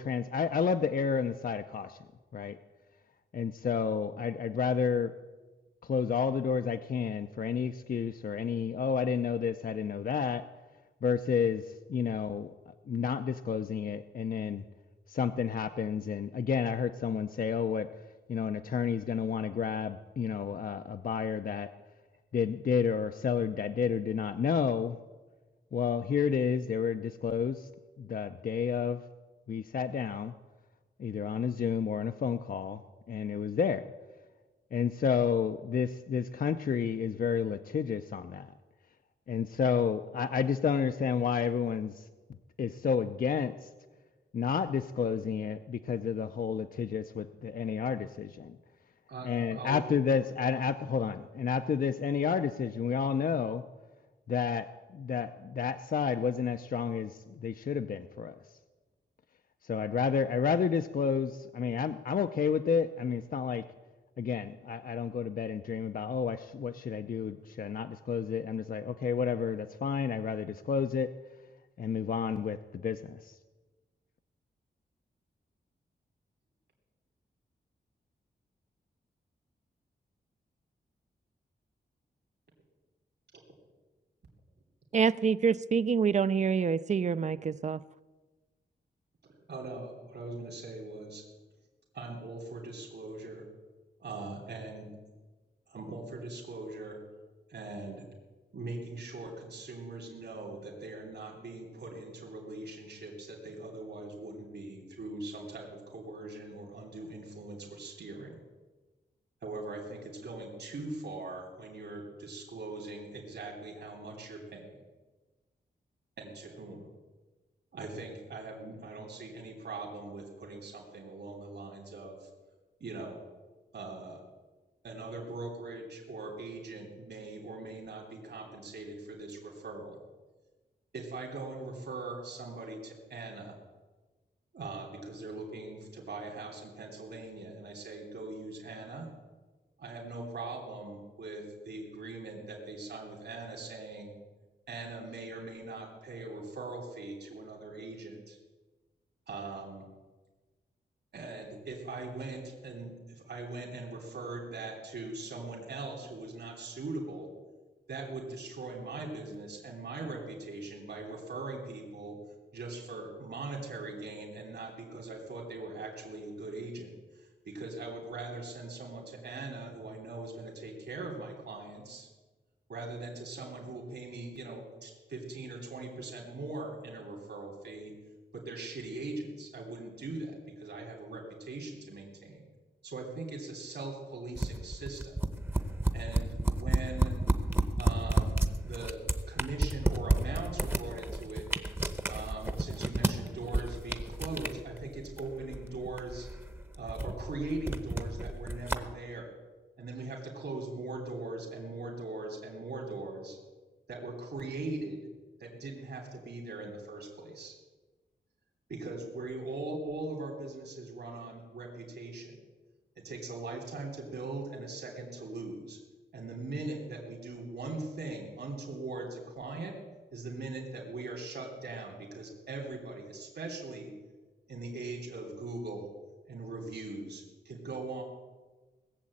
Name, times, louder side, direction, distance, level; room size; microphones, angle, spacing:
voice 1, 0.0-2.0 2.3-2.6 3.3-5.1 5.8-10.4 11.0-14.6 15.1-17.9 18.3-21.7 22.3-25.0 25.7-27.7 28.0-29.0 29.5-30.3 31.0-32.8 33.1-33.8 34.7-38.5 39.3-42.1 42.6-43.7 44.3-48.6 49.2-53.6 54.3-58.4 59.6-63.6 64.2-71.1 71.8-73.4, left 6 dB, 50° left, 0.5 m, -31 dB
voice 2, 49.1-49.8 89.2-91.2 91.9-93.4 94.0-94.9 95.7-97.0 97.5-98.0 98.5-108.4 109.4-114.8 116.2-116.9 117.7-122.3 122.8-123.2 123.7-124.2 124.8-130.0 130.9-133.6 134.5-139.1 139.8-144.1 144.7-148.4 149.3-149.8 151.1-157.3 157.9-162.2 162.5-166.9 167.4-172.1 172.7-177.9 178.3-182.4 182.8-185.1 185.9-187.1 187.8-189.0 189.3-191.4 192.1-196.3 196.8-199.3 199.8-203.4 203.9-205.1 205.4-207.6 208.7-212.4 213.0-215.8 216.1-219.7 220.1-223.9 224.5-225.9 226.3-228.0, right 2 dB, 65° right, 3.0 m, -41 dB
voice 3, 84.9-87.8, right 6 dB, 40° right, 0.4 m, -27 dB
Pote Silicone Mãos, 184.4-198.7, right 1 dB, 10° right, 0.8 m, -31 dB
19.5 x 7.4 x 8.7 m
wide cardioid pair, 165°, 18 cm